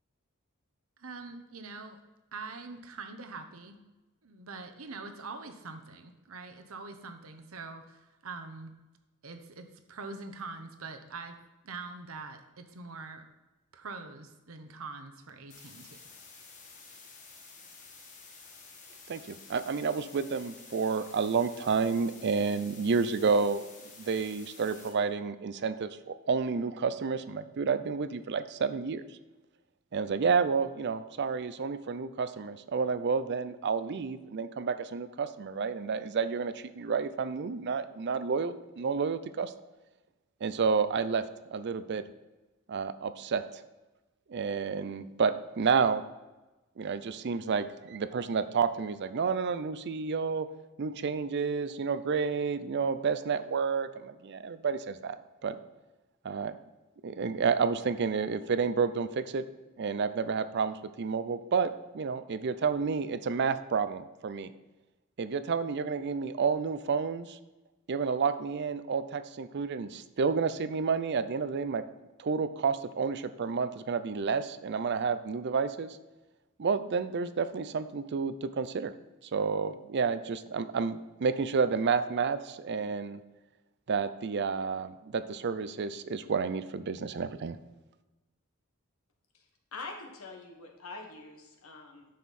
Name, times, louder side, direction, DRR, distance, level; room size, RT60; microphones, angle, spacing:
voice 1, 1.0-2.0 2.3-3.8 4.2-8.7 9.2-13.3 13.7-16.0, right 4 dB, 70° right, 6 dB, 0.9 m, -44 dB
sound 1, 15.5-24.9, left 4 dB, 35° left, 1.5 m, -51 dB
voice 2, 19.1-23.6 24.0-29.0 29.9-39.5 40.4-42.0 42.7-43.4 44.3-46.0 46.8-50.5 50.8-55.6 56.2-56.6 57.0-59.4 59.8-64.5 65.2-67.4 67.9-71.8 72.2-76.0 76.6-78.9 79.3-83.2 83.9-87.6, right 5 dB, 55° right, 13 dB, 0.5 m, -30 dB
voice 3, 89.7-92.0, left 3 dB, 75° left, 2 dB, 1.6 m, -44 dB
10.0 x 6.6 x 4.2 m, 1.1 s
head